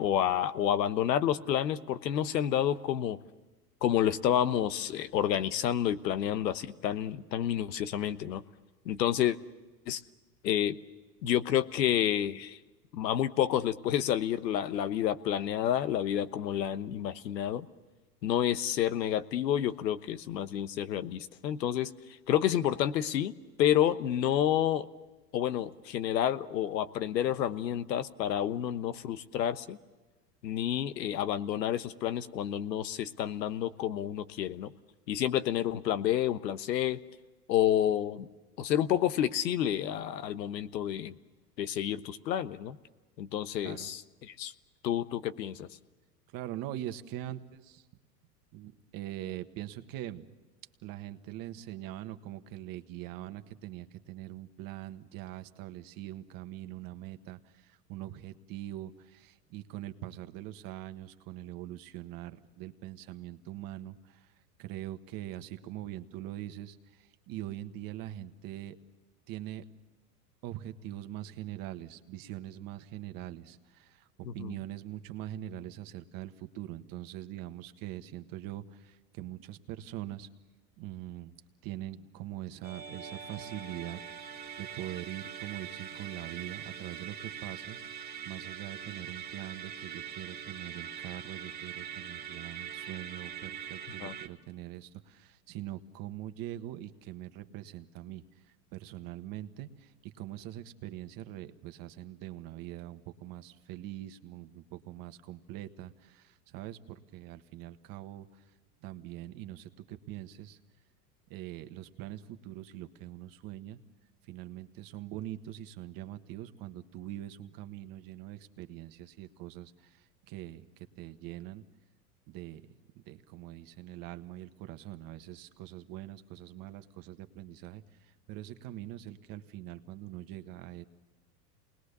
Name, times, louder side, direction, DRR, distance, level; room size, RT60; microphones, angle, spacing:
voice 1, 0.0-3.2 3.8-8.4 8.8-9.4 9.9-10.0 10.4-10.8 11.2-12.6 12.9-17.7 18.2-21.9 22.3-23.3 23.6-24.9 25.3-29.8 30.4-34.7 35.1-37.0 37.5-38.3 38.6-41.2 41.6-42.8 43.2-44.0 44.4-44.5 44.8-45.7 74.2-74.5 94.0-94.1, left 10 dB, 80° left, 12 dB, 1.2 m, -29 dB
voice 2, 43.6-43.9 46.3-47.9 48.5-50.3 50.8-64.3 64.6-68.8 69.3-69.7 70.4-80.3 80.8-81.4 81.6-84.0 84.6-98.5 98.7-108.5 108.8-110.6 111.3-113.8 114.2-121.7 122.3-122.6 122.9-130.8, right 13 dB, 45° right, 9 dB, 1.5 m, -43 dB
Musical instrument, 82.6-94.3, right 8 dB, 20° right, 2.1 m, -43 dB
28.0 x 20.5 x 6.8 m, 1.2 s
hypercardioid pair, 110°, 49 cm